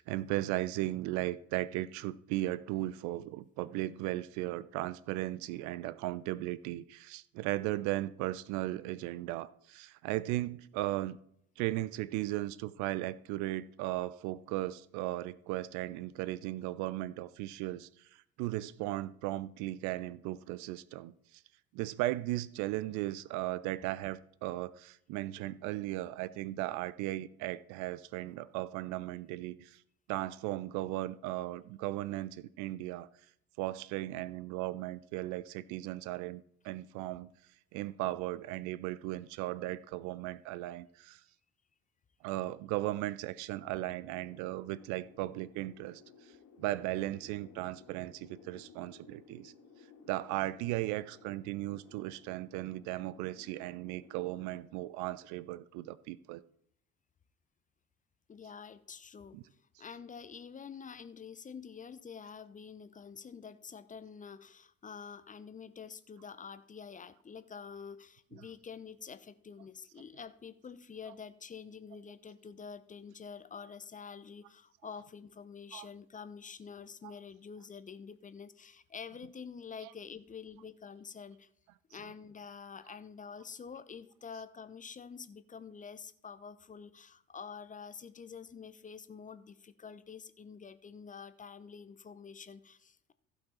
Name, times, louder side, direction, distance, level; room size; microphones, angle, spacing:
voice 1, 0.0-11.2 11.6-17.9 18.4-21.1 21.7-29.8 30.1-33.1 33.6-37.3 37.7-41.2 42.2-46.0 46.6-49.5 50.1-56.4 59.3-59.4 71.1-71.2 74.9-75.0 75.7-75.9 77.0-77.1 79.8-79.9 81.9-82.1, right 16 dB, 50° right, 0.5 m, -36 dB
sound 1, 43.6-54.6, left 5 dB, 55° left, 2.1 m, -58 dB
voice 2, 58.3-59.4 59.8-81.5 81.9-93.1, left 6 dB, 20° left, 0.7 m, -47 dB
15.5 x 5.4 x 4.3 m
figure-of-eight pair, 50°, 38 cm